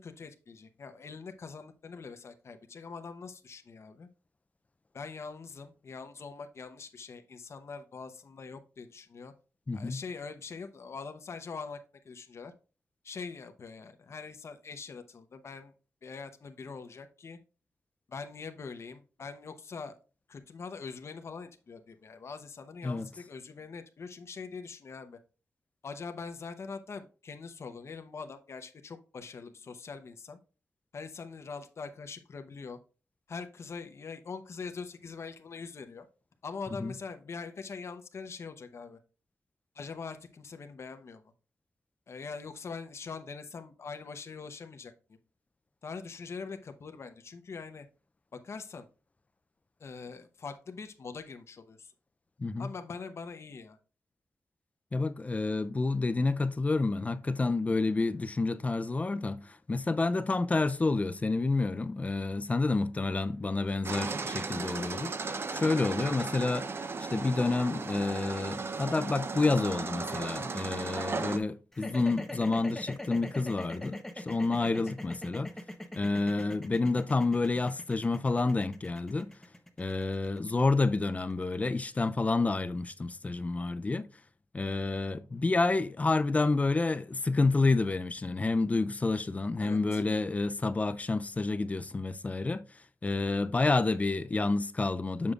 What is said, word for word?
kötü etkileyecek. Ya elinde kazandıklarını bile mesela kaybedecek ama adam nasıl düşünüyor abi? Ben yalnızım. Yalnız olmak yanlış bir şey. İnsanlar doğasında yok diye düşünüyor. Hı Yani hı. şey öyle bir şey yok. O adamın sadece o an hakkındaki düşünceler. Şey yapıyor yani. Her insan eş yaratıldı. Ben bir hayatımda biri olacak ki ben niye böyleyim? Ben yoksa kötü mü? Hatta özgüveni falan etkiliyor diyeyim yani. Bazı insanların yalnızlık Evet. özgüvenini etkiliyor. Çünkü şey diye düşünüyor abi. Acaba ben zaten hatta kendini sorguluyorum. Diyelim bu adam gerçekten çok başarılı bir sosyal bir insan. Her insanla rahatlıkla arkadaşlık kurabiliyor. Her kıza, ya on kıza yazıyor sekizi belki buna yüz veriyor. Ama o Hı adam hı. mesela bir ay, birkaç ay yalnız kalınca şey olacak abi. Acaba artık kimse beni beğenmiyor mu? E, yani yoksa ben şu an denesem aynı başarıya ulaşamayacak mıyım? Tarzı düşüncelere bile kapılır bence. Çünkü yani bakarsan e, farklı bir moda girmiş oluyorsun. Hı hı. Ama ben, bana bana iyi ya. Ya bak e, bu dediğine katılıyorum ben. Hakikaten böyle bir düşünce tarzı var da. Mesela bende tam tersi oluyor. Seni bilmiyorum. E, sende de muhtemelen bana benzer şekilde oluyordur. Şöyle oluyor. Mesela işte bir dönem e, hatta bak bu yaz oldu mesela. E, böyle uzun zamandır çıktığım bir kız vardı. İşte onunla ayrıldık mesela. E, benim de tam böyle yaz stajıma falan denk geldi. E, zor da bir dönem böyle. İşten falan da ayrılmıştım stajım var diye. Ee, bir ay harbiden böyle sıkıntılıydı benim için. Yani hem duygusal açıdan hem Evet. böyle e, sabah akşam staja gidiyorsun vesaire. Ee, bayağı da bir yalnız kaldım o dönem.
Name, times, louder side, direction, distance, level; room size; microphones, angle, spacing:
voice 1, 0.0-4.1 4.9-9.3 9.7-11.8 12.0-12.5 13.0-15.7 16.0-17.4 18.1-20.0 20.3-25.2 25.8-30.4 30.9-32.8 33.3-36.0 36.4-39.0 39.7-41.2 42.1-44.9 45.8-47.9 48.3-48.9 49.8-51.9 52.6-53.8 74.6-74.8 89.6-90.0, left 5 dB, 55° left, 0.8 m, -43 dB
voice 2, 9.7-10.0 22.8-23.1 36.8-36.9 52.4-52.7 54.9-66.7 67.1-75.5 76.0-79.3 79.8-84.1 84.5-92.6 93.0-95.3, left 3 dB, 25° left, 0.4 m, -29 dB
sound 1, 63.8-71.4, right 4 dB, 45° right, 0.6 m, -36 dB
sound 2, 71.7-81.9, left 1 dB, 5° left, 0.8 m, -42 dB
7.0 x 6.4 x 2.4 m
wide cardioid pair, 120°, 6 cm